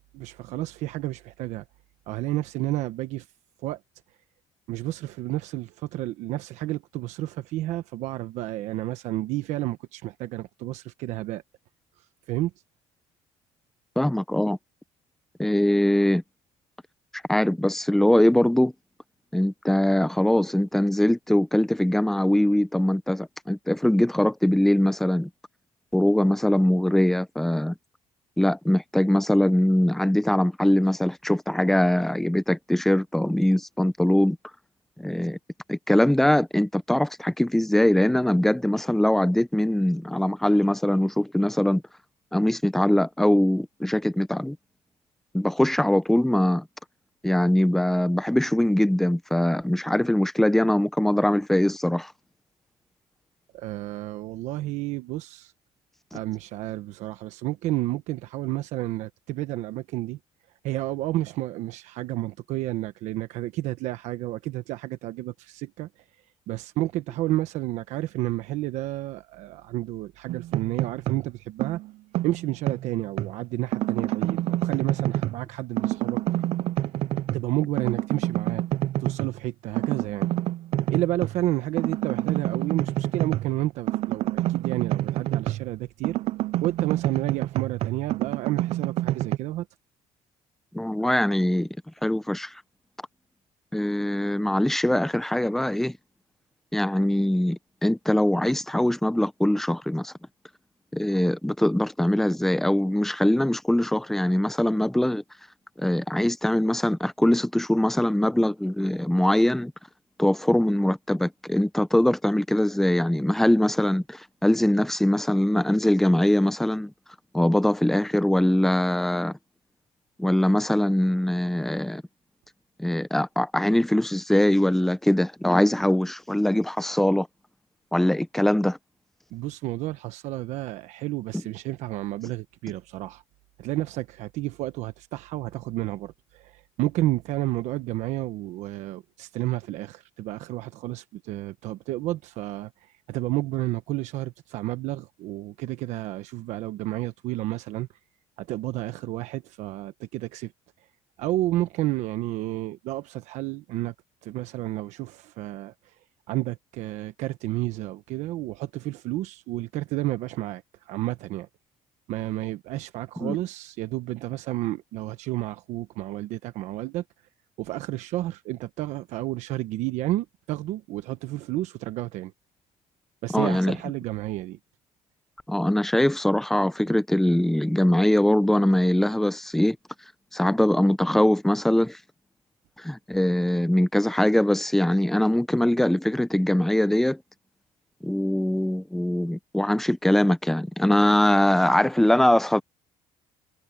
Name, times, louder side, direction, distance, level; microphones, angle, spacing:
voice 1, 0.1-1.6 2.1-3.3 3.6-3.8 4.7-11.4 12.3-12.5 53.5-55.5 56.1-60.2 60.6-65.9 66.5-71.8 72.2-76.2 77.3-78.6 79.0-80.3 80.9-86.2 86.6-89.7 129.3-133.2 133.6-142.7 143.1-147.9 148.4-150.5 151.2-153.9 154.2-155.7 156.3-161.5 162.1-167.0 167.6-172.3 173.2-174.6, right 16 dB, 70° right, 1.1 m, -31 dB
voice 2, 14.0-14.6 15.4-16.2 17.3-18.7 19.3-25.3 25.9-27.7 28.4-34.4 35.0-35.4 35.7-41.8 42.3-44.6 45.3-46.7 47.2-52.1 90.7-91.7 92.0-92.5 93.7-96.0 96.7-100.1 100.9-105.2 105.8-109.7 110.2-116.9 117.3-119.3 120.2-122.0 122.8-127.3 127.9-128.8 163.2-163.4 173.3-173.8 175.5-179.8 180.3-182.0 182.8-187.2 188.0-192.6, left 1 dB, 5° left, 0.7 m, -22 dB
sound 1, 70.3-71.3 71.6-73.4 73.7-75.5 75.8-77.5 77.8-79.4 79.8-81.4 81.8-85.7 86.0-89.4, right 15 dB, 55° right, 0.4 m, -27 dB
cardioid pair, 150°, 12 cm